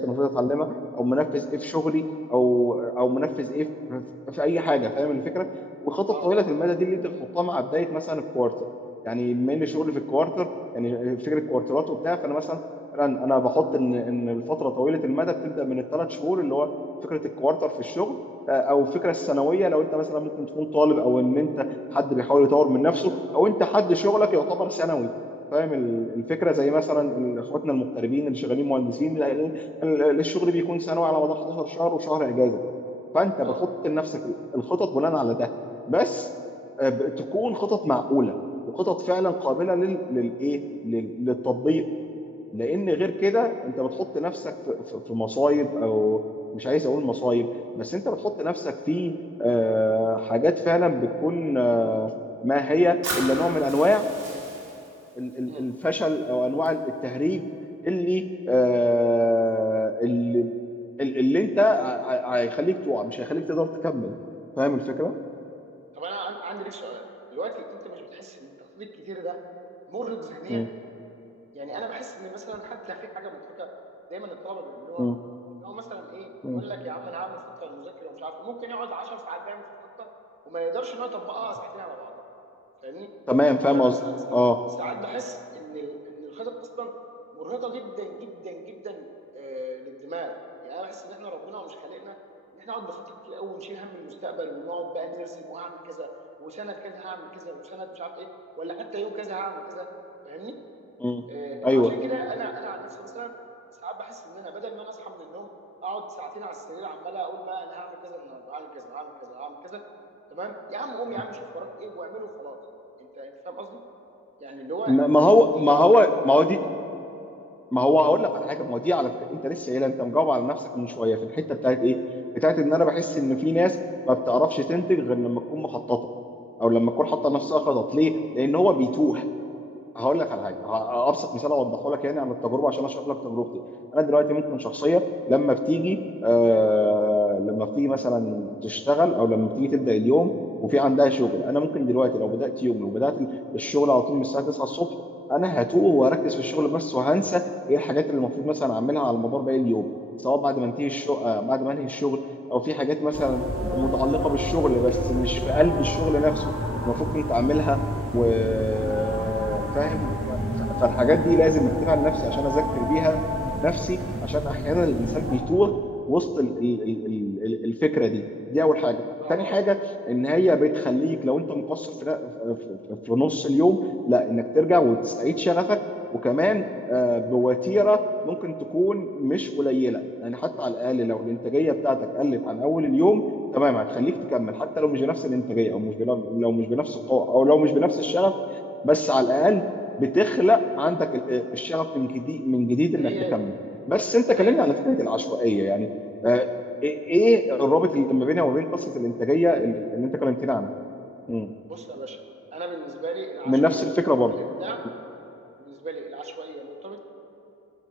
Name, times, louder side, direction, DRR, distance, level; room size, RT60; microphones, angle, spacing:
voice 1, 0.0-2.0 2.3-5.5 5.8-8.5 9.0-12.6 12.9-16.7 17.0-18.2 18.5-25.1 25.5-32.6 33.1-33.5 33.8-35.5 35.9-36.3 36.8-38.3 38.7-41.9 42.5-46.2 46.5-47.5 47.8-49.1 49.4-52.1 52.4-54.1 55.2-57.5 57.8-60.5 61.0-64.1 64.6-65.1 70.5-70.7 75.0-75.2 76.4-76.6 83.3-84.0 84.3-84.6 101.0-101.2 101.6-101.9 114.9-116.6 117.7-122.0 122.3-123.8 124.1-126.1 126.6-129.2 130.0-133.5 133.9-136.0 136.2-140.3 140.6-144.9 145.3-149.9 150.2-152.2 152.5-153.4 153.7-156.4 156.8-157.8 158.1-163.2 163.6-165.7 166.1-168.2 168.5-169.0 169.3-169.8 170.1-175.8 176.1-183.2 183.5-188.3 188.8-189.6 190.0-193.5 193.9-195.9 196.2-196.6 196.8-200.7 201.3-201.5 203.5-204.3, left 1 dB, 5° left, 9 dB, 0.3 m, -23 dB
Fire, 53.0-57.0, right 2 dB, 55° right, 2.5 m, -37 dB
voice 2, 65.9-67.0 67.3-69.4 69.9-70.7 71.5-73.7 74.1-75.1 75.6-79.6 80.0-80.1 80.4-82.2 82.8-83.1 83.7-84.3 84.8-86.9 87.3-89.1 89.3-90.3 90.6-92.1 92.5-96.1 96.4-98.3 98.6-99.9 100.2-100.5 101.3-103.3 103.8-105.5 105.8-109.8 110.3-112.6 113.0-113.8 114.4-115.8 169.2-169.6 193.0-193.4 194.3-194.9 201.7-204.8 205.6-207.0, right 2 dB, 30° right, 6 dB, 0.7 m, -36 dB
sound 1, 153.1-165.4, equal, 75° right, 2.0 m, -28 dB
14.5 x 6.4 x 4.6 m, 2.9 s
head